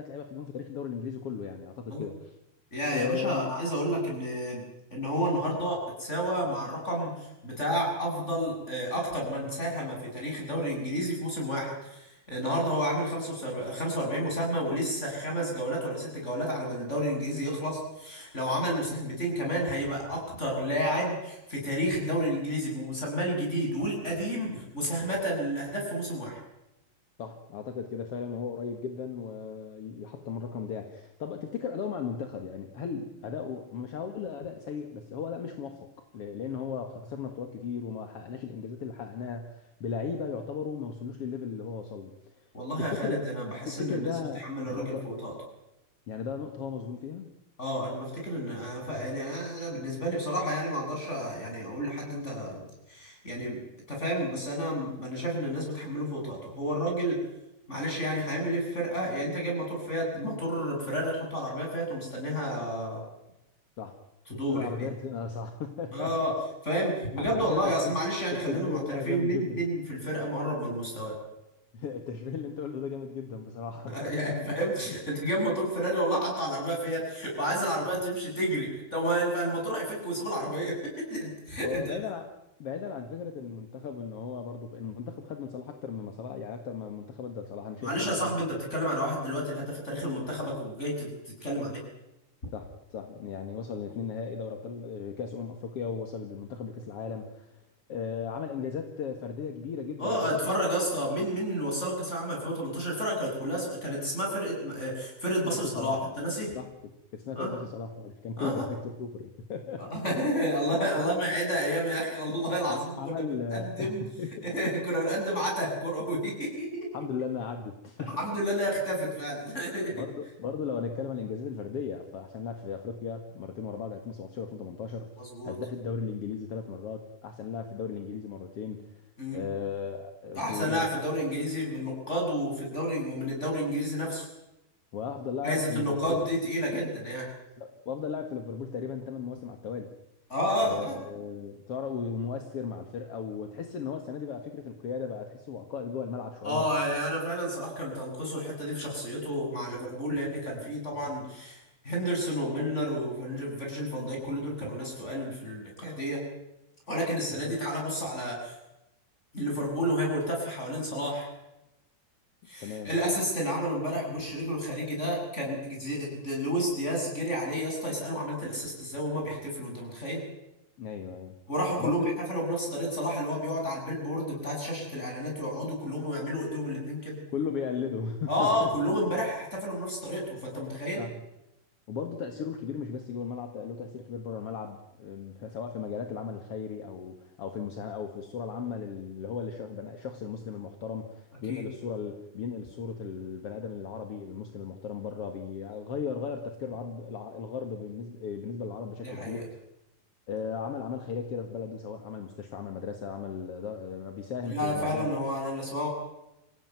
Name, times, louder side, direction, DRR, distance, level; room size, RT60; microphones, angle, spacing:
voice 1, 0.0-2.3 2.9-3.5 27.2-35.9 36.1-42.1 42.8-43.2 43.7-45.1 46.1-47.3 63.8-63.9 64.3-66.3 67.2-67.9 68.3-69.6 71.7-74.6 81.6-82.3 82.6-88.4 92.5-97.6 97.9-100.4 105.6-106.0 106.6-109.9 110.9-111.2 112.7-113.9 114.2-114.5 116.9-118.2 119.9-128.8 129.3-131.0 134.9-136.2 137.6-139.9 140.6-146.7 157.4-157.5 162.6-162.9 170.8-171.4 171.8-172.2 177.3-178.7 181.0-181.2 181.9-199.5 200.3-205.1, left 6 dB, 50° left, 6 dB, 2.0 m, -36 dB
voice 2, 2.7-26.4 42.5-45.3 47.6-52.6 52.9-53.6 53.9-57.2 57.7-63.0 64.3-64.9 65.9-66.3 66.6-71.1 73.9-82.0 87.8-91.1 91.4-91.8 100.0-106.5 107.3-107.5 108.4-108.7 109.8-114.0 114.4-116.9 118.1-119.9 125.2-125.5 129.2-129.5 130.4-134.2 135.4-137.3 140.3-141.0 146.4-156.2 156.9-158.6 159.3-161.3 162.5-170.2 171.5-177.2 178.3-181.0 191.5-191.7 199.0-199.4 204.4-205.9, equal, 15° left, 0 dB, 7.8 m, -31 dB
26.5 x 16.5 x 9.3 m, 0.91 s
omnidirectional pair, 4.3 m